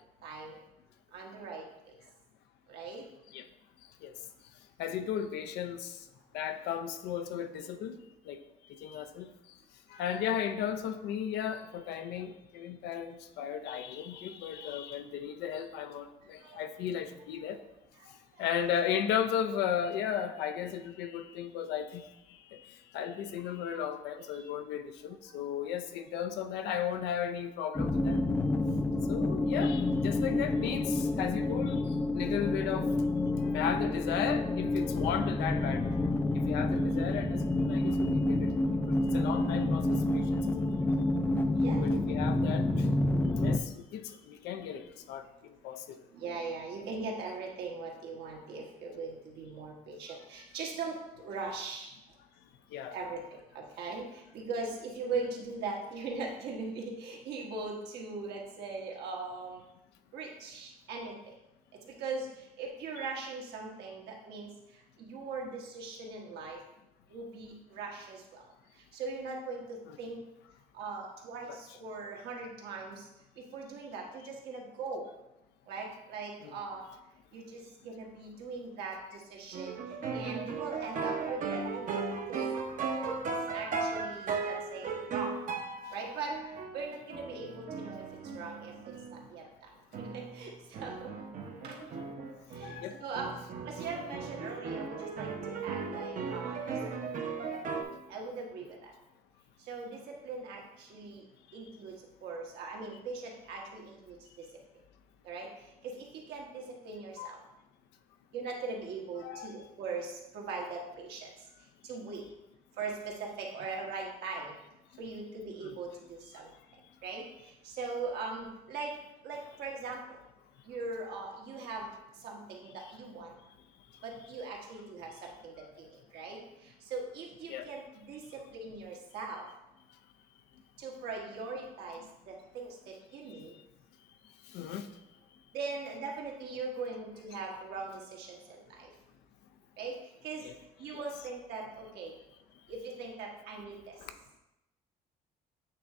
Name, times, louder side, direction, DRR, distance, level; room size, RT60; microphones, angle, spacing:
voice 1, 0.2-0.6 1.1-1.6 2.7-3.1 16.4-16.6 17.9-18.7 24.2-24.3 25.3-25.4 41.5-41.9 46.1-51.9 52.9-59.6 60.1-61.3 61.8-66.6 67.1-68.4 68.9-70.2 70.7-73.1 73.4-75.1 75.7-76.8 77.3-79.8 80.1-82.5 83.0-83.2 83.5-85.3 85.9-86.4 86.7-88.1 88.3-89.7 90.0-91.1 91.6-91.8 92.5-93.3 93.6-96.9 98.1-98.9 99.6-101.3 101.5-101.9 102.2-104.5 105.2-107.4 108.3-111.3 111.8-112.2 112.8-114.5 115.0-118.9 119.2-120.2 120.6-121.9 122.2-123.4 124.0-129.5 130.8-133.6 135.5-138.9 139.8-139.9 140.2-140.5 140.8-142.1 142.7-144.0, right 4 dB, 75° right, -1 dB, 1.3 m, -40 dB
voice 2, 4.8-6.0 6.3-8.0 8.3-8.4 8.7-9.3 9.9-17.6 18.4-22.1 22.5-28.2 29.1-31.9 32.1-32.9 33.4-38.5 38.9-40.4 40.8-40.9 41.8-42.9 43.4-45.2 45.6-46.0 52.7-53.0 63.0-63.1 71.5-71.6 76.4-76.6 88.3-88.4 92.6-93.0 97.8-97.9 107.2-107.3 109.2-109.5 115.6-115.7 127.5-127.7 133.3-133.4 134.5-134.9 140.4-140.5 140.9-141.0 144.0-144.1, left 9 dB, 85° left, 9 dB, 0.5 m, -35 dB
sound 1, 27.7-43.6, left 2 dB, 10° left, 0.3 m, -29 dB
sound 2, 79.5-89.3 89.9-92.8 93.1-97.8, right 4 dB, 50° right, 0.7 m, -37 dB
8.4 x 3.2 x 3.5 m, 0.93 s
cardioid pair, 110°, 17 cm